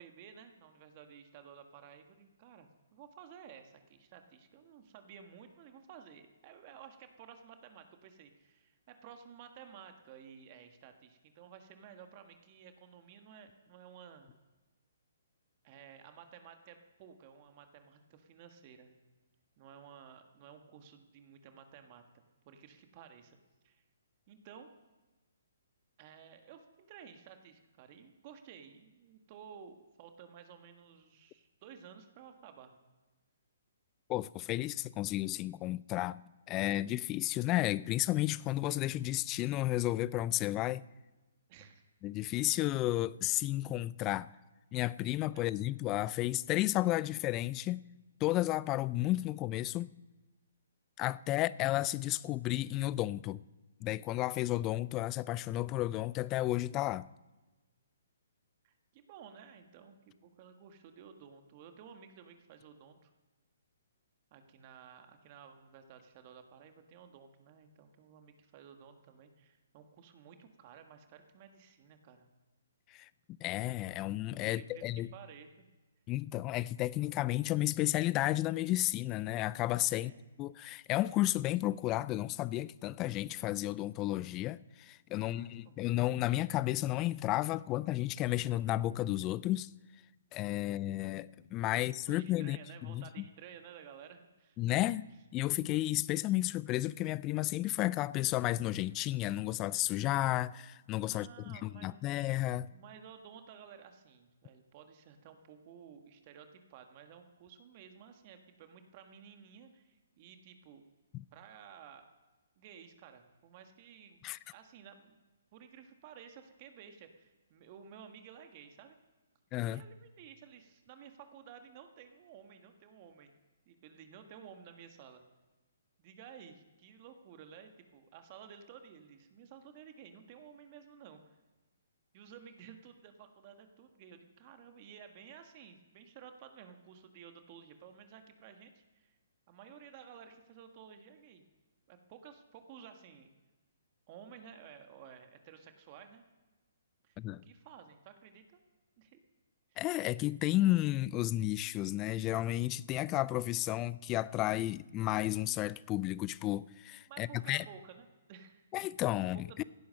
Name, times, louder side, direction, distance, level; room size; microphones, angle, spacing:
voice 1, 0.0-14.3 15.6-19.0 19.6-23.4 23.6-23.8 24.3-24.7 26.0-32.7 41.5-41.8 45.3-45.5 58.6-63.1 64.3-72.2 74.4-75.7 76.6-76.7 79.9-80.2 85.2-85.7 90.6-90.7 91.7-95.0 101.1-102.0 102.7-110.8 111.3-112.1 112.6-114.2 114.5-115.2 115.5-119.0 119.7-123.3 123.6-125.2 126.0-131.4 132.1-139.2 139.5-141.4 141.9-143.3 144.1-146.2 147.0-148.6 149.0-149.2 149.7-149.8 157.1-158.7 159.3-159.6, right 8 dB, 35° right, 1.6 m, -54 dB
voice 2, 34.1-36.2 36.5-40.8 42.0-44.3 44.7-47.8 48.2-49.9 51.0-53.4 53.8-57.1 72.9-73.1 73.4-75.1 76.1-80.1 80.4-89.7 90.3-93.0 94.6-95.1 95.3-102.7 111.1-111.2 114.2-114.4 119.5-119.8 147.2-147.4 149.8-157.7 158.7-159.6, left 16 dB, 25° left, 0.4 m, -32 dB
16.0 x 10.5 x 6.4 m
hypercardioid pair, 135°, 0 cm